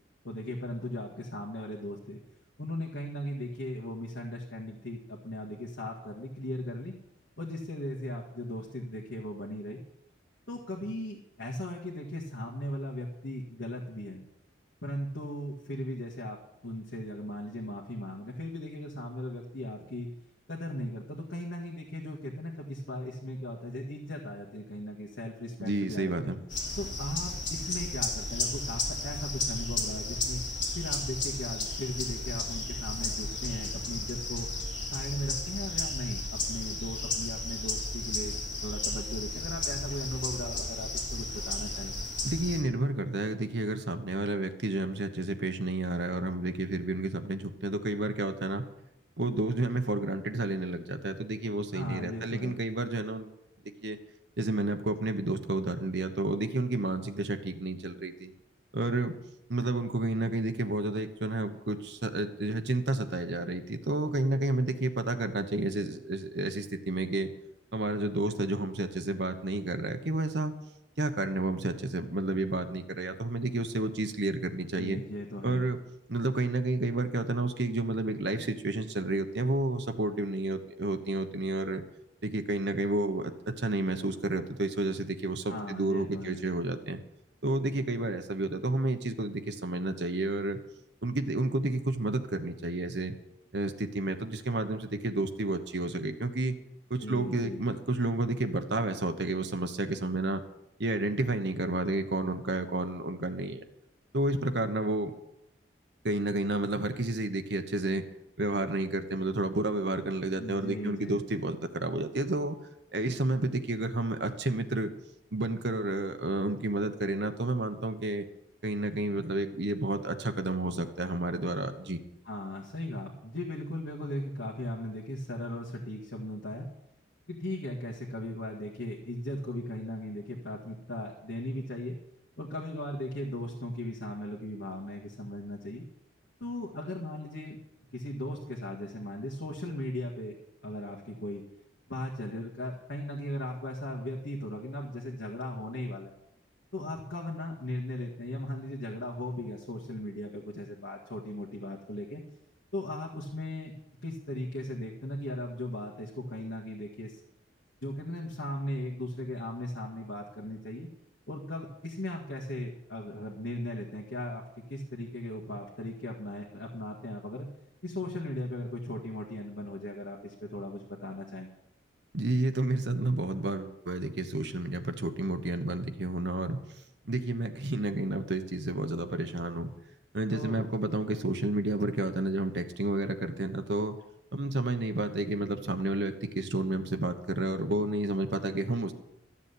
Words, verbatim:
तो देखिए परंतु जो आपके सामने वाले दोस्त थे, उन्होंने कहीं न कहीं देखिए वो मिसअंडरस्टैंडिंग थी, अपने आप देखिए साफ़ कर ली, क्लियर कर ली और जिससे वजह से आप जो दोस्ती थी देखिए वो बनी रही। तो कभी ऐसा हुआ कि देखिए सामने वाला व्यक्ति गलत भी है, परंतु फिर भी जैसे आप उनसे अगर मान लीजिए माफ़ी माँग रहे हैं, फिर भी देखिए जो सामने वाला व्यक्ति आपकी कदर नहीं करता, तो कहीं न कहीं देखिए जो कहते हैं ना कब इस बार इसमें क्या होता है, जैसे इज़्ज़त आ जाती है कहीं न कहीं, सेल्फ रिस्पेक्ट जी, भी आ सही बात जाती है। है। तो आप इसमें क्या करते हैं? अगर कुछ आपका ऐसा कुछ अनुभव रहा है जिसमें फिर आप देखिए क्या फिर भी देखिए आप उनके सामने झुकते हैं, अपनी इज़्ज़त को साइड में रखते हैं या नहीं? अपने दोस्त अपनी अपने दोस्ती के लिए थोड़ा-सा तवज्जो देते हैं? अगर आप ऐसा कोई अनुभव रहा हो, अगर आप इस पे कुछ बताना चाहें? देखिए, ये निर्भर करता है। देखिए, अगर सामने वाला व्यक्ति जो है हमसे अच्छे से पेश नहीं आ रहा है और हम देखिए फिर भी उनके सामने झुकते हैं, तो कई बार क्या होता है ना, वो दोस्त जो है हमें फॉर ग्रांटेड सा लेने लग जाता है, तो देखिए वो सही नहीं हाँ, ये रहता। तो लेकिन है। कई बार जो है ना, देखिए जैसे मैंने आपको अपने भी दोस्त का उदाहरण दिया, तो देखिए उनकी मानसिक दशा ठीक नहीं चल रही थी और मतलब उनको कहीं न कहीं देखिए बहुत ज़्यादा एक जो है ना कुछ स जो है चिंता सताई जा रही थी। तो कहीं न कहीं हमें देखिए पता करना चाहिए ऐसे ऐस ऐसी स्थिति में कि हमारा जो दोस्त है, जो हमसे अच्छे से बात नहीं कर रहा है, कि वो ऐसा क्या कारण है वो हमसे अच्छे से मतलब ये बात नहीं कर रहा है, या तो हमें देखिए उससे वो चीज़ क्लियर करनी जी, चाहिए। ये तो है। और मतलब कहीं न कहीं कई बार क्या होता है ना, उसकी एक जो मतलब एक लाइफ़ सिचुएशंस चल रही होती हैं, वो सपोर्टिव नहीं होती होती हैं उतनी, और देखिए कहीं न कहीं वो अ, अच्छा नहीं महसूस कर रहे होते, तो इस वज़ह से देखिए वो सबसे हाँ, दूर ये होके तो है। चिड़चिड़े हो जाते हैं। तो देखिए कई बार ऐसा भी होता है, तो हमें ये चीज़ को देखिए समझना चाहिए और उनकी उनको देखिए कुछ मदद करनी चाहिए ऐसे अ, स्थिति में, तो जिसके माध्यम से देखिए दोस्ती वो अच्छी हो सके। क्योंकि कुछ लोग जी, जी। म कुछ लोगों को देखिए बर्ताव ऐसा होता है कि वो समस्या के समय ना ये आइडेंटिफ़ाई नहीं कर पाते कि कौन उनका है, कौन उनका नहीं है। तो इस प्रकार ना वो कहीं न कहीं ना मतलब हर किसी से ही देखिए अच्छे से व्यवहार नहीं करते, मतलब थोड़ा बुरा व्यवहार करने लग जाते हैं और जी, देखिए उनकी जी। दोस्ती बहुत ज़्यादा खराब हो जाती है। तो अ, इस समय पे देखिए अगर हम अच्छे मित्र बनकर और अ, उनकी मदद करें ना, तो मैं मानता हूँ कि कहीं न कहीं मतलब एक ये बहुत अच्छा कदम हो सकता है हमारे द्वारा। जी। हाँ, सही कहा आप। जी, बिल्कुल, बिल्कुल देखिए काफ़ी आपने देखिए सरल और सटीक शब्द में बताया कि ठीक है, कैसे कभी-कभार देखिए इज़्ज़त को भी कहीं न कहीं देखिए प्राथमिकता देनी भी चाहिए और कभी-कभार देखिए दोस्तों की भी, सामने वालों की भी भावनाएँ भी समझना चाहिए। तो अगर मान लीजिए किसी दोस्त के साथ जैसे मान लीजिए सोशल मीडिया पे अगर आपकी कोई बात चल रही है, क कहीं न कहीं अगर आपको ऐसा व्यतीत हो रहा है कि ना अब जैसे झगड़ा होने ही वाला है, तो आप कब ना निर्णय लेते हैं या मान लीजिए झगड़ा हो भी गया सोशल मीडिया पे कुछ ऐसे बात छोटी-मोटी बात को लेके, तो आप उसमें किस तरीके से देखते हैं ना कि यार अब जो बात है इसको कहीं न कहीं देखिए स जो कहते हैं ना सामने एक-दूसरे के आमने-सामने बात करनी चाहिए और कब इसमें आप कैसे अग अगर निर्णय लेते हैं? क्या आपके किस तरीके के उपा तरीके अपनाए अपनाते हैं आप अगर कि सोशल मीडिया पे अगर कोई छोटी-मोटी अनबन हो जाए, अगर आप इस पे थोड़ा कुछ बताना चाहें? जी, ये तो मेरे साथ ना बहुत बार हुआ है देखिए, सोशल मीडिया पर छोटी-मोटी अनबन देखिए होना, और देखिए मैं कहीं न कहीं ना अब तो इस चीज़ से बहुत ज़्यादा परेशान हूँ। अ, जैसे मैं ओह! आपको बताऊँ कि सोशल मीडिया पर क्या होता है ना, जब हम टेक्स्टिंग वगैरह करते हैं ना, तो हम समझ नहीं पाते कि मतलब सामने वाला व्यक्ति किस टोन में हमसे बात कर रहा है, और वो नहीं समझ पाता कि हम उस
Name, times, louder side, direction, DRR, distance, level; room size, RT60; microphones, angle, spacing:
voice 1, 0.2-2.2 2.6-6.9 7.4-9.8 10.5-14.2 14.8-20.1 20.5-26.3 26.8-30.4 30.8-34.5 34.9-41.9 51.7-52.6 74.8-75.6 85.5-86.4 97.0-97.6 110.4-111.2 122.2-126.7 127.3-132.0 132.4-135.8 136.4-137.6 137.9-140.4 140.6-141.4 141.9-146.1 146.7-152.2 152.7-153.7 154.0-157.2 157.8-160.9 161.3-164.4 164.7-167.5 167.8-171.5 180.3-180.7, left 1 dB, 75° left, -3 dB, 1.8 m, -37 dB
voice 2, 25.6-26.4 42.2-48.7 49.2-53.3 53.8-54.0 54.4-58.3 58.7-59.1 59.5-67.3 67.7-70.5 71.0-75.0 75.4-75.8 76.1-81.8 82.2-87.0 87.4-90.6 91.0-93.2 93.5-96.6 96.9-100.4 100.8-103.6 104.1-105.1 106.0-108.0 108.4-112.6 112.9-114.9 115.3-118.2 118.6-122.0 172.1-176.6 177.1-179.7 180.1-184.0 184.3-188.9, right 2 dB, 65° right, 8 dB, 1.1 m, -31 dB
sound 1, 26.5-42.6, left 2 dB, 40° left, 3.5 m, -34 dB
13.5 x 7.4 x 8.4 m, 0.86 s
head